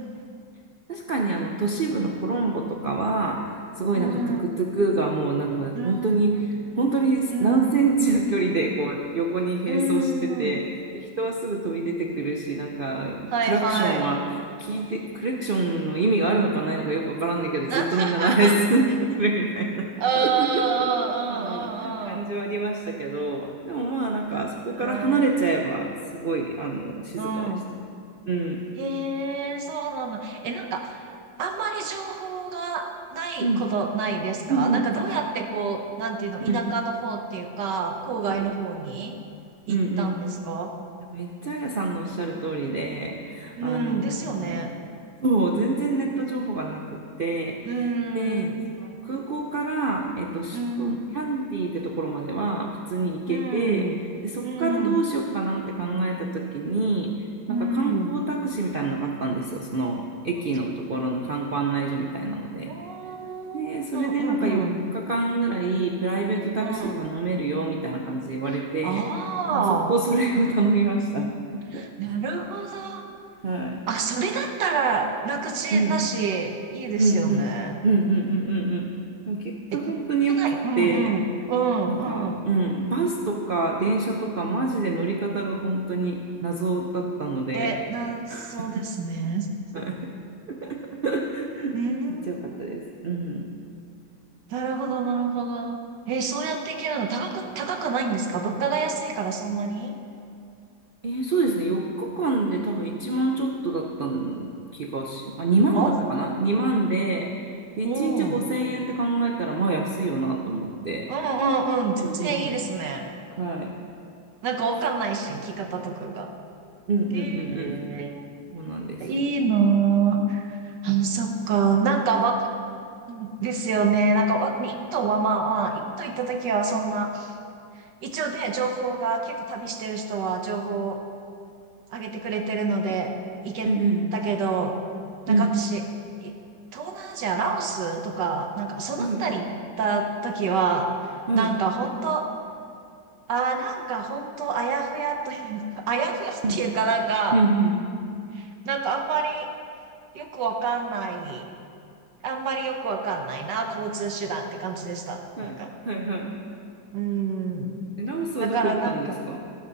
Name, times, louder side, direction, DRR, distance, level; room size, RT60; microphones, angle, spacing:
voice 1, 0.9-10.7 10.9-19.9 20.2-27.6 28.3-28.7 33.4-33.7 34.5-35.2 36.4-36.6 38.3-38.5 39.7-40.1 41.1-44.7 45.2-47.7 48.1-53.9 54.2-57.1 57.5-62.7 63.5-64.7 64.9-69.1 69.5-71.9 73.4-73.9 75.7-76.0 77.0-77.5 77.8-78.9 79.3-80.5 80.8-81.1 81.9-87.8 88.3-88.9 89.7-90.1 90.5-91.8 92.3-93.5 101.0-111.1 112.0-112.6 113.4-113.8 116.9-117.9 118.5-119.1 133.7-134.1 135.3-135.6 139.0-139.3 141.3-141.6 146.4-146.6 147.3-147.8 155.4-155.6 155.8-156.4 158.0-159.4, right 3 dB, 50° right, 1 dB, 0.7 m, -26 dB
voice 2, 3.9-4.5 5.7-6.3 7.3-7.9 9.7-10.6 13.3-14.1 17.7-18.5 20.0-22.3 24.3-24.4 24.7-25.3 27.2-27.6 28.8-39.2 39.7-40.7 43.6-44.7 47.7-48.6 50.5-51.1 53.3-54.0 54.4-55.0 57.5-58.2 62.7-64.8 66.6-67.1 68.5-70.0 71.7-73.1 73.9-77.8 79.7-79.9 80.4-82.4 87.5-89.8 91.7-92.7 94.5-95.8 96.1-100.0 105.7-105.9 107.8-108.5 111.1-113.1 114.4-116.3 117.1-118.3 119.0-122.5 123.1-127.4 127.7-131.0 131.9-133.1 133.4-133.7 134.1-134.8 135.3-135.8 136.2-136.3 136.7-139.5 139.8-142.3 143.3-147.4 148.3-149.5 150.1-151.5 152.2-155.7 156.9-157.8 158.4-159.2, right 4 dB, 80° right, 4 dB, 1.6 m, -27 dB
16.0 x 12.0 x 4.0 m, 2.5 s
omnidirectional pair, 1.8 m